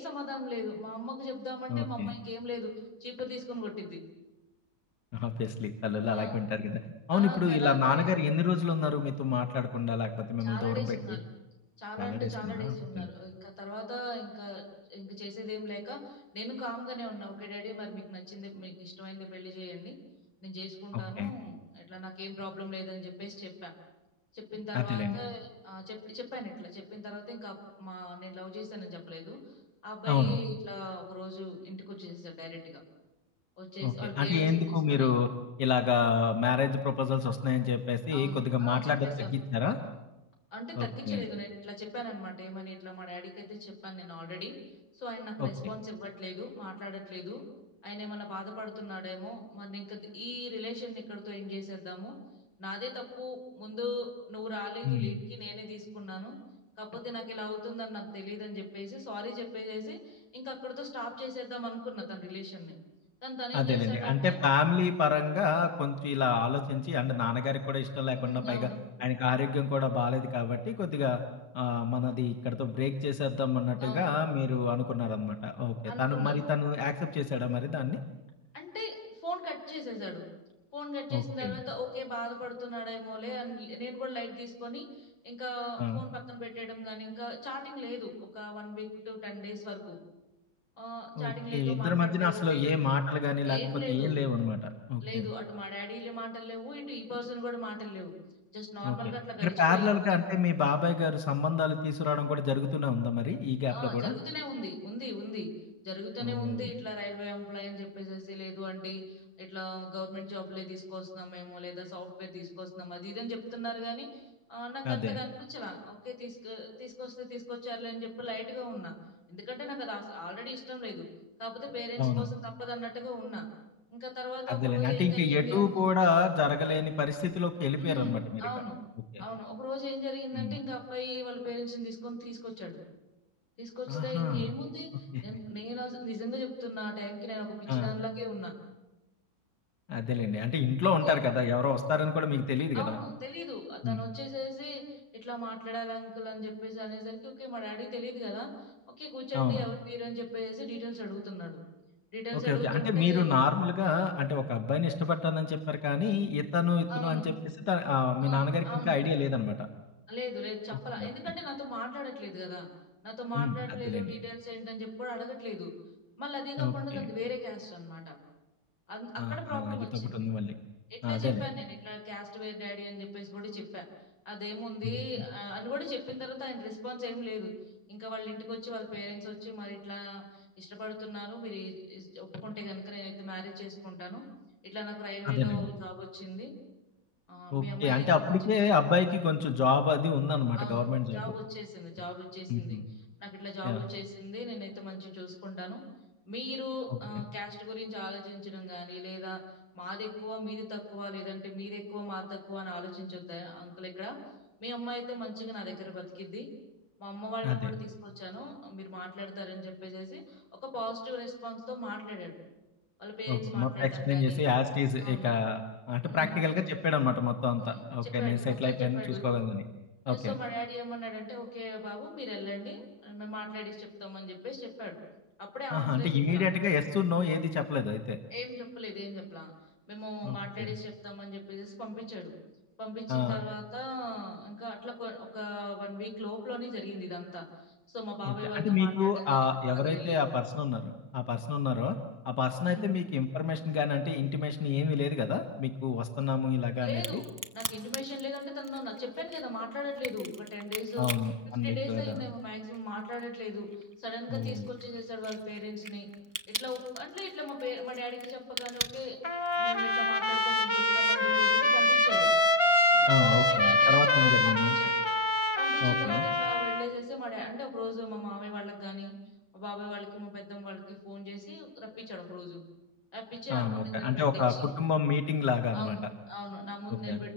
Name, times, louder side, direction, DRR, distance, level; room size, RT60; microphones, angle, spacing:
voice 1, 0.0-2.7 3.0-4.0 6.1-6.4 7.1-8.1 10.4-11.2 11.8-14.6 14.9-20.0 20.4-23.7 24.3-32.8 33.6-35.1 38.1-39.3 40.5-44.6 44.9-47.4 47.8-52.2 52.6-56.4 56.8-62.8 63.2-64.4 68.2-68.8 73.8-74.1 75.8-76.4 78.5-80.2 80.7-90.0 90.8-92.7 93.5-94.1 95.0-98.1 98.5-100.0 103.7-105.5 105.8-114.2 114.5-118.9 119.3-121.1 121.4-123.5 123.9-125.7 127.8-128.1 128.4-128.7 129.2-132.8 133.6-138.5 140.8-141.2 142.7-151.6 152.1-153.3 156.9-157.2 158.2-159.0 160.1-162.7 163.0-165.7 166.2-168.2 168.9-170.3 170.9-173.8 174.3-177.5 177.9-184.2 184.6-186.5 187.3-188.6 190.6-190.8 191.1-195.8 196.3-199.4 199.7-204.2 204.6-206.5 207.0-212.4 213.0-214.4 215.0-215.3 216.1-216.3 217.6-219.2 220.1-225.0 225.4-226.4 228.3-229.5 229.9-232.3 232.8-240.2 242.6-242.9 246.8-247.2 247.5-251.1 251.6-256.1 256.5-259.2 259.6-262.3 262.9-265.0 265.6-269.1 269.5-272.6 273.1-274.8 275.7-277.3, left 2 dB, 75° left, 4 dB, 4.9 m, -39 dB
voice 2, 1.7-2.1 5.1-6.8 7.1-11.2 12.0-13.1 20.9-21.3 24.7-25.2 30.1-30.4 33.8-35.3 35.6-39.8 40.8-41.3 45.4-45.5 54.8-55.2 63.5-68.7 69.0-71.2 71.5-78.0 81.1-81.6 85.8-86.0 91.2-95.3 98.8-99.0 99.4-104.1 106.2-106.7 114.9-115.2 122.0-122.3 124.5-128.4 129.2-129.3 130.3-130.5 133.9-134.5 135.1-135.2 137.7-137.9 139.9-143.0 143.8-144.0 149.3-149.6 152.3-157.3 157.7-159.7 160.7-161.1 163.4-164.1 166.6-167.1 169.2-169.9 170.1-170.5 171.0-171.4 174.8-175.0 185.2-185.7 187.5-191.3 192.5-192.9 193.6-193.8 197.1-197.2 207.4-207.7 213.3-215.6 215.9-219.6 220.1-220.4 225.7-228.2 230.2-230.7 233.1-233.4 238.3-242.0 242.3-247.2 251.0-252.2 254.3-254.7 263.1-264.7 265.8-266.2 273.5-276.0 277.1-277.2, left 7 dB, 60° left, 8 dB, 1.8 m, -29 dB
Crack, 246.9-252.4 252.7-259.7, right 2 dB, 15° right, 0.9 m, -41 dB
Trumpet, 259.2-266.8, left 2 dB, 20° left, 0.7 m, -25 dB
27.5 x 22.0 x 7.7 m, 1.0 s
omnidirectional pair, 2.1 m